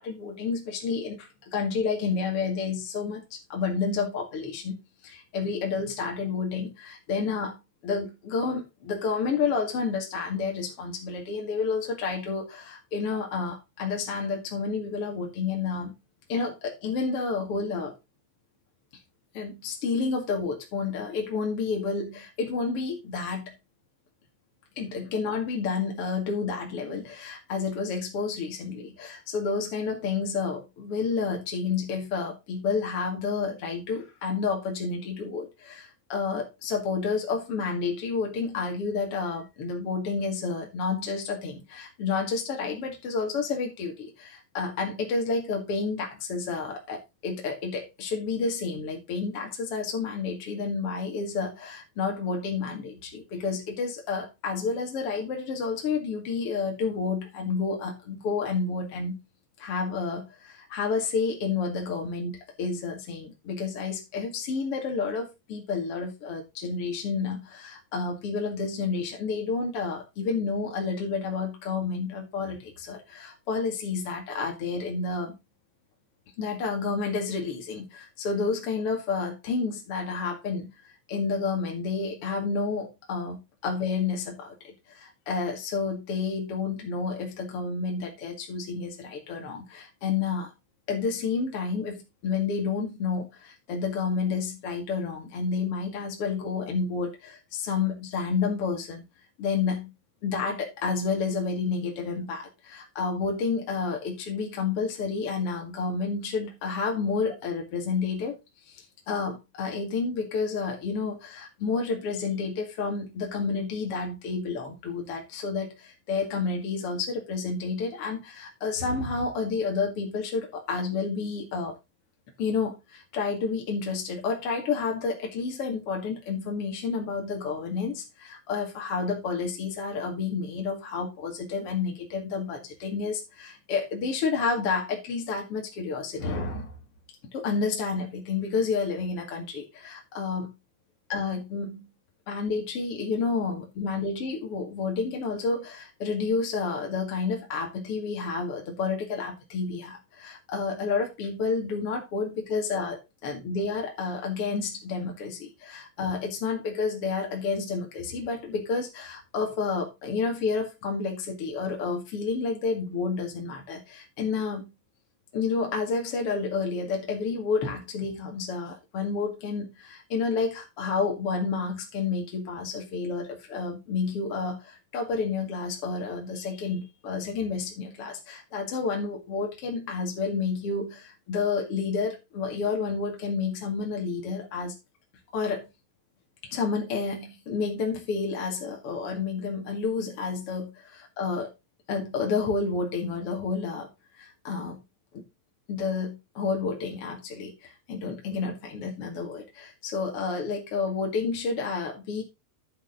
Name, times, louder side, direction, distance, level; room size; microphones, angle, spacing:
voice 1, 0.0-4.8 5.0-7.5 7.8-15.9 16.3-17.9 19.3-23.5 24.8-59.2 59.6-75.3 76.4-80.7 81.1-90.5 90.9-99.0 99.4-99.9 100.2-108.4 108.7-121.8 122.4-136.7 137.3-140.5 141.1-141.9 142.3-164.7 165.3-184.7 185.3-185.7 186.5-191.5 191.9-193.9 194.2-194.8 195.1-195.2 195.7-202.2, left 4 dB, 45° left, 2.6 m, -30 dB
10.5 x 7.1 x 3.8 m
omnidirectional pair, 4.1 m